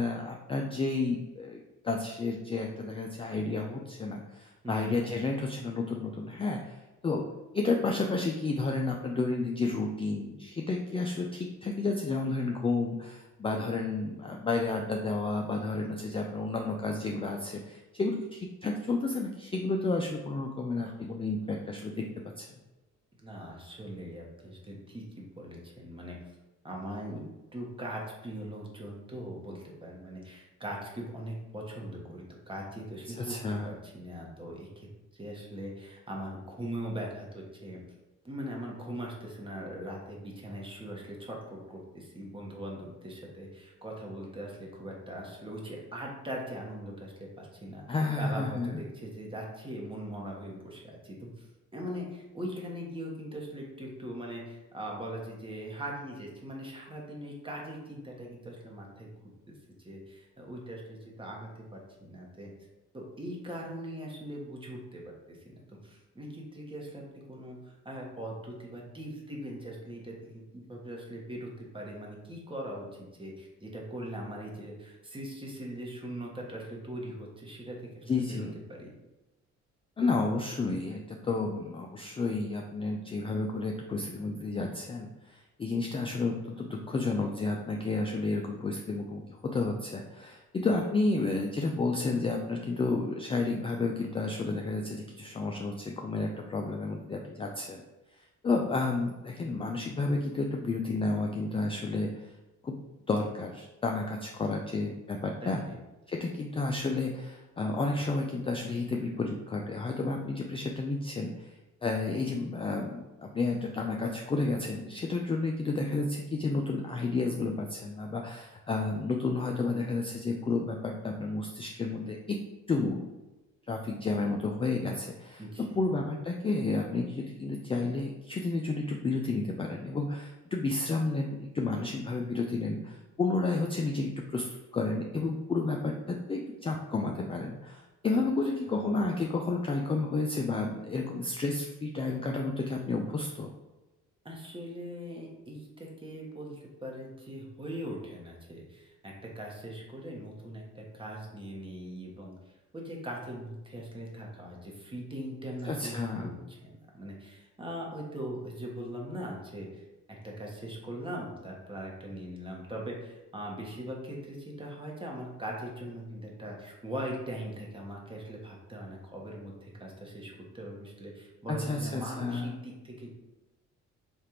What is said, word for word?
আ আপনার যেই এ কাজের যে একটা দেখা যাচ্ছে আইডিয়া হচ্ছে না, বা আইডিয়া জেনারেট হচ্ছে না নতুন, নতুন, হ্যাঁ? তো এটার পাশাপাশি কি ধরেন আপনার দৈনন্দিন যে রুটিন সেটা কি আসলে ঠিকঠাকই যাচ্ছে? যেমন ধরেন ঘুম বা ধরেন আ বাইরে আড্ডা দেওয়া বা ধরেন হচ্ছে যে আপনার অন্যান্য কাজ যেগুলো আছে, সেগুলো কি ঠিকঠাক চলতেছে নাকি সেগুলোতেও আসলে কোন রকমের আপনি কোন ইমপ্যাক্ট আসলে দেখতে পাচ্ছেন? না আসলেই আপনি আসলে ঠিকই বলেছেন। মানে আমার একটু কাজপ্রিয় লোকজন তো বলতে পারেন। মানে কাজকে অনেক পছন্দ করি। তো কাজে তো আসলে আচ্ছা, আচ্ছা। করতে পারছি না। তো এক্ষেত্রে আসলে আমার ঘুমেও ব্যাঘাত হচ্ছে। মানে আমার ঘুম আসতেছে না। রাতে বিছানায় শুয়ে আসলে ছটফট করতেছি। বন্ধু-বান্ধবদের সাথে কথা বলতে আসলে খুব একটা আসলে ওই যে আড্ডার যে আনন্দটা আসলে পাচ্ছি না। হ্যাঁ, হ্যাঁ, তারা হ্যাঁ, হয়তো হ্যাঁ। দেখছে যে যাচ্ছি মনমরা হয়ে বসে আছি। তো এ মানে ওইখানে গিয়েও কিন্তু আসলে একটু, একটু মানে আ বলা যায় যে হারিয়ে যাচ্ছি। মানে সারাদিন ওই কাজের চিন্তাটা কিন্তু আসলে মাথায় ঘুরতেছে যে আ ওইটা আসলে যেহেতু আগাতে পারছি না তে তো এই কারণেই আসলে বুঝে উঠতে পারতেছি না। তো এক্ষেত্রে কি আসলে আপনি কোন আ পদ্ধতি বা টিপস দিবেন যে আসলে এটা থেকে কিভাবে আসলে বেরোতে পারি? মানে কি করা উচিত যে যেটা করলে আমার এই যে সৃষ্টিশীল যে শূন্যতাটা আসলে তৈরি হচ্ছে সেটা থেকে জি, আসলে জি। বেরোতে পারি? না অবশ্যই। এটা তো অবশ্যই আপনার যেভাবে করে একটা পরিস্থিতির মধ্যে দিয়ে যাচ্ছেন, এই জিনিসটা আসলে অত্যন্ত দুঃখজনক যে আপনাকে আসলে এরকম পরিস্থিতির মুখোমুখি হতে হচ্ছে। কিন্তু আপনি এ যেটা বলছেন যে আপনার কিন্তু শারীরিকভাবেও কিন্তু আসলে দেখা যাচ্ছে যে কিছু সমস্যা হচ্ছে, ঘুমের একটা প্রবলেম এর মধ্যে দিয়ে আপনি যাচ্ছেন। তো আম দেখেন মানসিকভাবে কিন্তু একটা বিরতি নেওয়া কিন্তু আসলে খুব দরকার। টানা কাজ করার যে ব্যাপারটা, একদম। সেটা কিন্তু আসলে আ অনেক সময় কিন্তু আসলে হিতে বিপরীত ঘটে। হয়তোবা আপনি যে প্রেশারটা নিচ্ছেন, আ এই যে আম আপনি একটা টানা কাজ করে গেছেন, সেটার জন্যই কিন্তু দেখা যাচ্ছে কি যে নতুন আইডিয়াস গুলো পাচ্ছেন না বা আ নতুন হয়তোবা দেখা যাচ্ছে যে পুরো ব্যাপারটা আপনার মস্তিষ্কের মধ্যে একটু ট্রাফিক জ্যামের মতো হয়ে গেছে। তো জি। পুরো ব্যাপারটাকে আপনি যদি কিন্তু চাইলে কিছুদিনের জন্য একটু বিরতি নিতে পারেন এবং একটু বিশ্রাম নেন, একটু মানসিকভাবে বিরতি নেন। পুনরায় হচ্ছে নিজেকে একটু প্রস্তুত করেন এবং পুরো ব্যাপারটাতে একটু চাপ কমাতে পারেন। এভাবে করে কি আচ্ছা। কখনো আগে কখনো ট্রাই করা হয়েছে বা এরকম স্ট্রেস ফ্রি টাইম কাটানোতে কি আপনি অভ্যস্ত? আসলে এইটাকে বলতে পারেন যে হয়ে ওঠে না যে একটা কাজ শেষ করে নতুন একটা কাজ নিয়ে নেই এবং ওই যে কাজের মধ্যে আসলে থাকা হয় যে ফ্রি টাইমটা না আসলে আচ্ছা। হয়ে উঠছে না। মানে আ ওই তো ওই যে বললাম না যে একটা কাজ শেষ করলাম তারপর আরেকটা নিয়ে নিলাম। তবে আ বেশিরভাগ ক্ষেত্রে যেটা হয় যে আমার কাজের জন্য কিন্তু একটা ওয়াইড টাইম থাকে। আমাকে আসলে ভাবতে হয় না কবের মধ্যে কাজটা শেষ করতে হবে আসলে বলা আচ্ছা, যায় যে আচ্ছা, আচ্ছা। মানসিক দিক থেকে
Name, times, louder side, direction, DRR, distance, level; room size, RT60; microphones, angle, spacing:
voice 1, 0.0-7.3 7.5-22.0 22.4-22.5 33.1-33.7 47.9-48.8 78.1-78.6 80.0-97.8 98.2-102.3 102.6-102.7 103.1-105.6 106.1-122.4 122.7-123.0 123.7-125.4 125.8-143.5 155.6-156.3 171.5-172.6, left 3 dB, 20° left, 2 dB, 0.3 m, -31 dB
voice 2, 4.6-5.0 20.8-20.9 23.2-26.3 26.6-27.3 27.5-33.4 33.6-34.9 35.1-37.8 38.2-47.8 48.2-51.5 51.7-59.1 59.5-59.6 59.8-62.5 62.9-72.9 73.2-78.9 105.4-105.8 125.4-125.9 138.7-138.9 144.2-152.4 152.7-156.6 156.9-173.1, equal, 15° right, -1 dB, 1.0 m, -41 dB
3.3 x 2.4 x 4.3 m, 1.1 s
cardioid pair, 90°, 30 cm